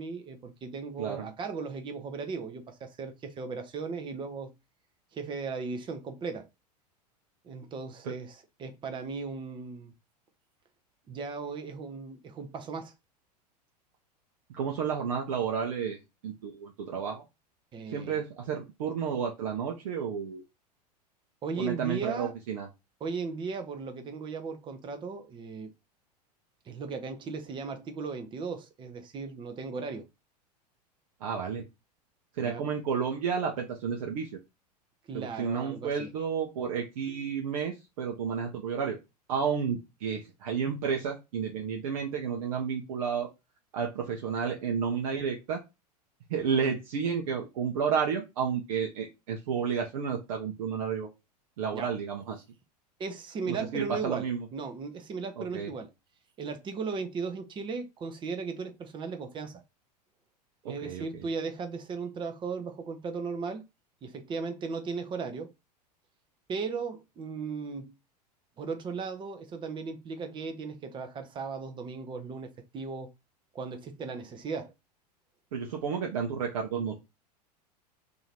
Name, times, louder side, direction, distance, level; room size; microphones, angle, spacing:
voice 1, 0.0-4.5 5.1-6.5 7.4-9.9 11.1-12.9 17.7-18.2 21.4-22.3 23.0-25.7 26.7-30.1 32.4-32.7 35.1-36.1 51.7-51.9 53.0-55.9 56.4-59.6 60.6-63.7 64.0-65.5 66.5-67.9 68.6-73.1 73.5-74.7, right 4 dB, 25° right, 0.7 m, -37 dB
voice 2, 14.5-17.2 17.9-20.4 21.6-22.7 31.2-31.6 32.4-34.3 35.1-39.0 39.3-43.3 43.7-45.6 46.3-51.1 51.6-52.4 53.5-54.5 55.4-55.7 60.6-61.0 75.5-77.0, right 6 dB, 55° right, 0.8 m, -31 dB
2.8 x 2.7 x 4.3 m
figure-of-eight pair, 85°, 21 cm